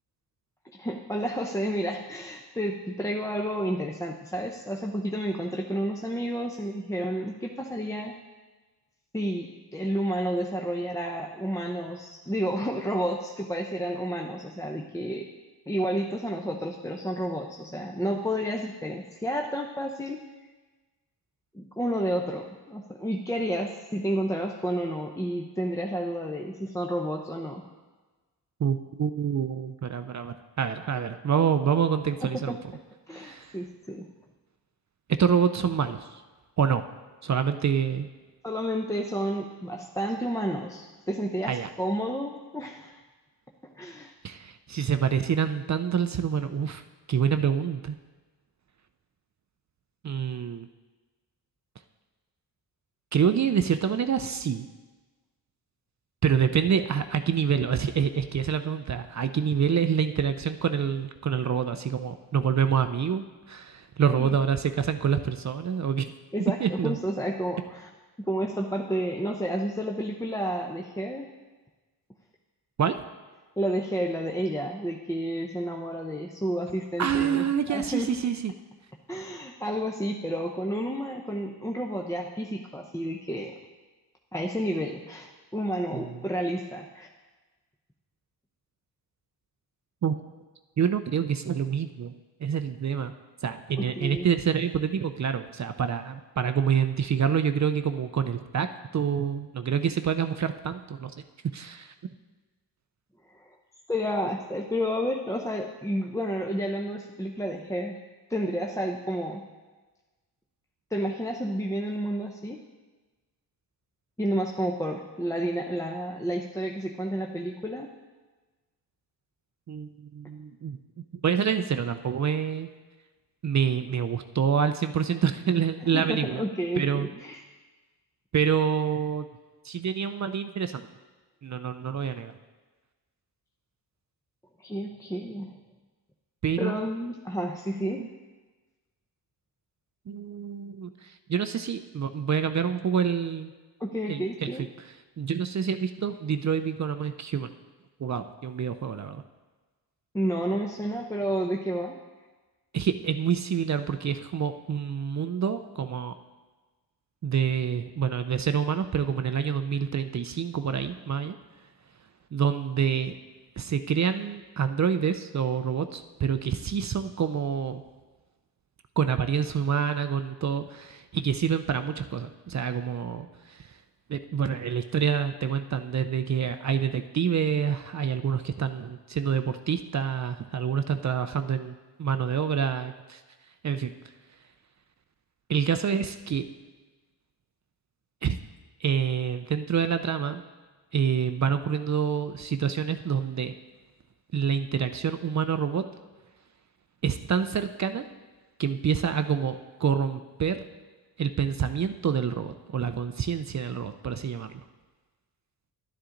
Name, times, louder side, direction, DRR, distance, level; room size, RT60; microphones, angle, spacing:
voice 1, 0.7-8.1 9.1-15.3 15.7-20.2 21.5-27.6 32.2-32.6 33.1-34.1 38.4-43.0 43.8-44.1 64.1-64.3 66.3-67.9 68.2-71.3 73.6-78.2 79.1-83.5 84.3-87.1 93.8-94.3 103.3-103.5 103.9-108.0 108.3-109.4 110.9-112.6 114.2-117.9 125.9-127.4 134.6-135.5 136.6-138.1 143.8-144.6 150.1-152.0, equal, 5° left, 1 dB, 0.6 m, -30 dB
voice 2, 28.6-32.6 33.1-33.6 35.1-36.2 36.6-36.8 37.2-38.1 41.5-41.7 44.2-46.8 47.1-48.0 50.0-50.7 53.1-54.7 56.2-66.1 66.6-67.0 72.8-73.0 77.0-78.5 85.9-86.2 90.0-90.2 90.8-92.1 92.4-93.1 93.4-98.7 98.9-101.9 119.7-120.8 121.2-122.7 123.4-126.4 126.8-127.1 128.3-129.3 129.6-130.8 131.4-132.3 136.4-136.8 137.7-138.1 140.1-143.5 144.1-144.5 144.8-147.5 148.0-149.2 152.7-156.1 157.2-161.4 162.3-163.1 163.6-167.8 169.0-173.7 174.1-183.2 183.6-183.9 185.5-186.5 188.2-188.4 188.8-190.4 190.9-193.5 194.3-195.9 197.0-198.0 198.6-200.6 201.2-204.6, right 7 dB, 40° right, 10 dB, 0.5 m, -27 dB
11.5 x 9.8 x 3.8 m, 1.3 s
cardioid pair, 90°, 42 cm